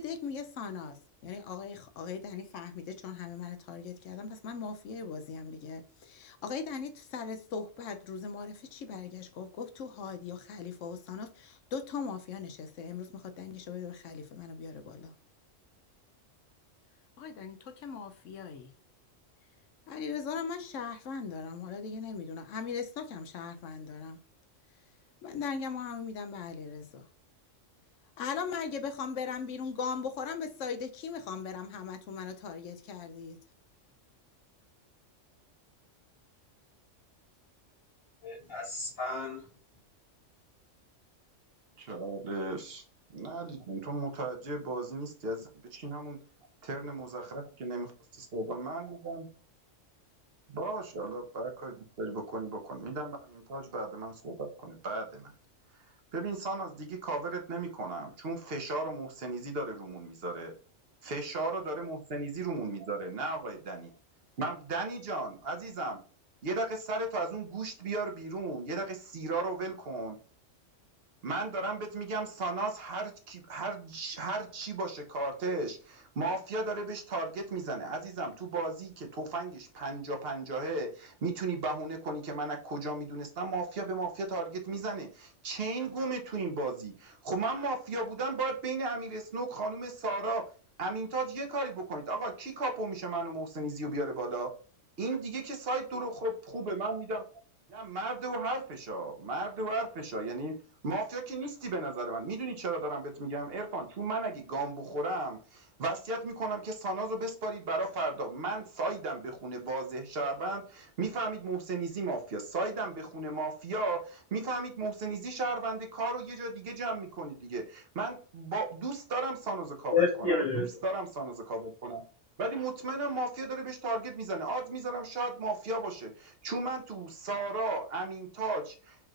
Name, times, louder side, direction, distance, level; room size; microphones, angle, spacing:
voice 1, 0.0-15.1 17.2-18.7 19.9-24.2 25.2-27.0 28.2-33.4, left 6 dB, 80° left, 1.0 m, -39 dB
voice 2, 38.2-39.5 119.9-120.8, left 4 dB, 50° left, 2.3 m, -30 dB
voice 3, 41.8-42.8 43.1-46.2 46.6-47.9 48.3-49.3 50.5-55.3 56.1-60.5 61.0-63.9 64.4-66.0 66.4-70.2 71.2-90.4 90.8-94.5 95.0-97.3 97.7-100.5 100.8-119.9 120.6-122.0 122.4-129.0, right 2 dB, 55° right, 1.1 m, -35 dB
4.7 x 3.1 x 2.4 m
omnidirectional pair, 1.3 m